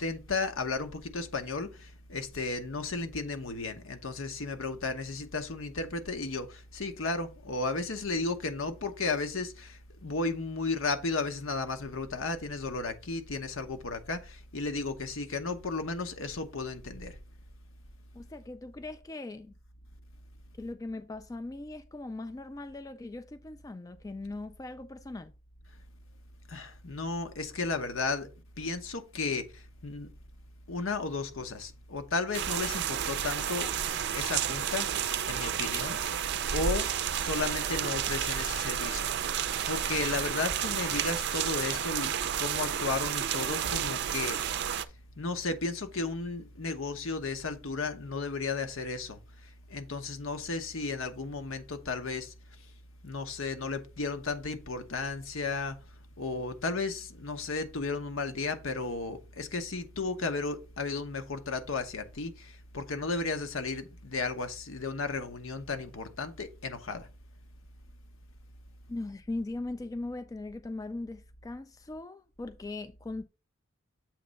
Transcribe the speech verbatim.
intenta hablar un poquito español, este, no se le entiende muy bien. Entonces si me pregunta, ¿necesitas un intérprete? Y yo, sí, claro. O a veces le digo que no, porque a veces voy muy rápido, a veces nada más me pregunta, ah, ¿tienes dolor aquí? ¿Tienes algo por acá? Y le digo que sí, que no, por lo menos eso puedo entender. O sea, que tú crees que, que lo que me pasó a mí es como más normal de lo que yo estoy pensando, que no fue algo personal. No, es que la verdad pienso que mm, una o dos cosas, o tal vez no les importó tanto esa junta, en mi opinión, o solamente no ofrecen ese servicio. Porque la verdad, si me digas todo eso, y cómo actuaron y todo, como que, no sé, pienso que un negocio de esa altura no debería de hacer eso. Entonces no sé si en algún momento tal vez, no sé, no le dieron tanta importancia, o tal vez, no sé, tuvieron un mal día, pero es que sí tuvo que haber o- habido un mejor trato hacia ti, porque no deberías de salir de algo así, de una reunión tan importante, enojada. No, definitivamente yo me voy a tener que tomar un descanso porque con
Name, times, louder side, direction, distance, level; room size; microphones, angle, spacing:
voice 1, 0.0-17.2 26.5-28.3 28.6-30.1 30.7-33.7 34.1-34.9 35.3-36.2 36.5-39.4 39.7-44.6 45.2-52.3 53.0-55.8 56.2-67.1, left 3 dB, 70° left, 1.0 m, -34 dB
voice 2, 18.1-19.5 20.6-25.3 68.9-73.2, left 2 dB, 15° left, 0.3 m, -39 dB
sound 1, 32.3-44.8, right 9 dB, 55° right, 0.5 m, -31 dB
7.5 x 3.2 x 5.1 m
head